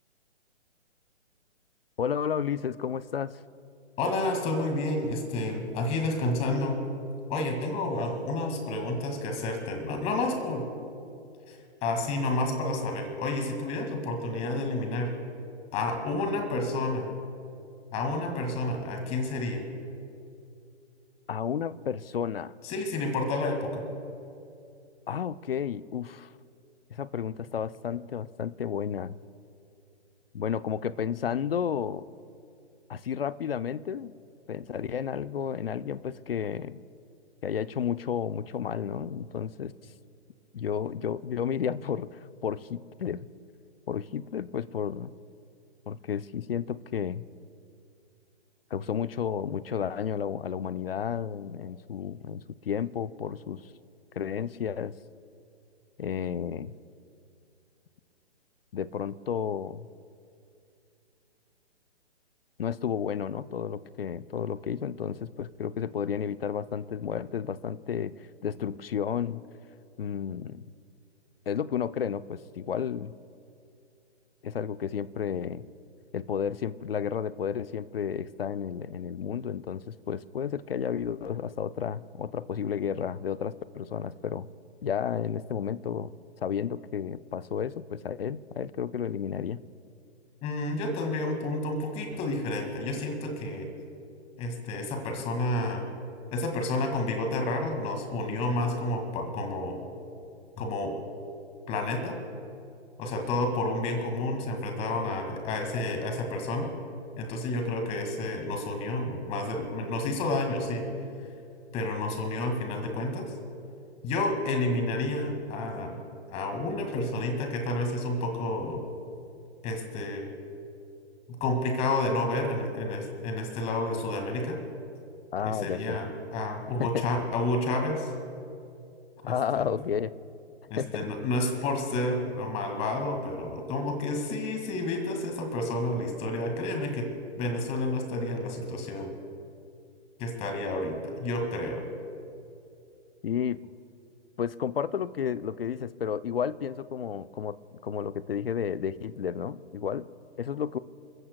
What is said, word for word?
Hola, hola Ulises, ¿cómo estás? Hola, estoy muy bien, este, aquí descansando. Oye, tengo ah, unas preguntas que hacerte, no, no más por, así nomás para saber. Oye, si tuvieras la oportunidad de eliminar a una persona, a una persona, ¿a quién sería? A una persona. Sí, sin importar la época. Ah, ok. Uf, esa pregunta está bastante, bastante buena. Bueno, como que pensando así rápidamente, pensaría en algo, en alguien pues que, que haya hecho mucho, mucho mal, ¿no? Entonces, yo, yo, yo me iría por, por Hitler. Por Hitler, pues por, porque sí siento que causó mucho, mucho daño a la, a la humanidad en su, en su tiempo por sus creencias. eh, de pronto no estuvo bueno, ¿no? Todo lo que, todo lo que hizo. Entonces, pues creo que se podrían evitar bastantes muertes, bastante destrucción. Mm, es lo que uno cree, ¿no? Pues igual es algo que siempre, el poder siempre, la guerra de poderes siempre está en el, en el mundo. Entonces, pues puede ser que haya habido hasta otra, otra posible guerra de otras personas, pero ya en este momento, sabiendo que pasó eso, pues a él, a él creo que lo eliminaría. Mm, yo tendría un punto un poquito diferente. Yo siento que este, esa persona, esa persona con bigote raro nos unió más como, pa- como, como planeta. O sea, todo por un bien común se enfrentaron a, a ese, a esa persona. Entonces yo creo que ese nos unió, más de- nos hizo daño, sí, pero nos unió al final de cuentas. Yo eliminaría a, a una personita que tal vez es un poco este, complicado de no ver en, en es- en este lado de Sudamérica, que Ah, ya sé. sería a Hugo, Chá- a Hugo Chávez. Ah, Este, ok. Este, no, no es por ser malvado, pero como que sí, si evitas a esa persona en la historia, créeme que Venezuela no estaría en la situación que estaría ahorita, yo creo. Y pues comparto lo que, lo que dices, pero igual pienso como, como, como lo que te dije de, de Hitler, ¿no? Igual, eso es lo que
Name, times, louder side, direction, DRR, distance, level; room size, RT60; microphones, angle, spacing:
voice 1, 2.0-3.4 21.3-22.5 25.1-26.3 26.9-29.2 30.3-32.0 32.9-34.1 34.5-36.8 37.4-39.7 40.5-43.3 43.9-45.1 45.9-47.3 48.7-53.6 54.1-54.9 56.0-56.7 58.7-59.9 62.6-69.4 70.0-70.7 71.5-73.1 74.4-75.6 76.1-84.5 84.8-89.6 125.3-126.0 126.8-127.1 129.3-130.1 130.8-131.1 143.2-143.6 144.4-150.1 150.4-150.8, left 8 dB, 60° left, 16 dB, 0.6 m, -32 dB
voice 2, 4.0-6.8 7.3-10.6 11.5-15.1 15.7-17.1 17.9-19.6 22.6-23.8 90.4-93.7 94.4-95.9 96.3-99.8 100.6-100.9 101.7-102.2 103.0-106.7 107.2-110.8 111.7-113.3 114.0-116.0 116.3-118.8 119.6-120.3 121.4-124.6 125.4-128.1 129.2-129.7 130.7-137.1 137.4-139.1 140.2-141.8, left 2 dB, 20° left, 4 dB, 1.9 m, -30 dB
29.0 x 14.0 x 2.2 m, 2.6 s
figure-of-eight pair, 130°, 33 cm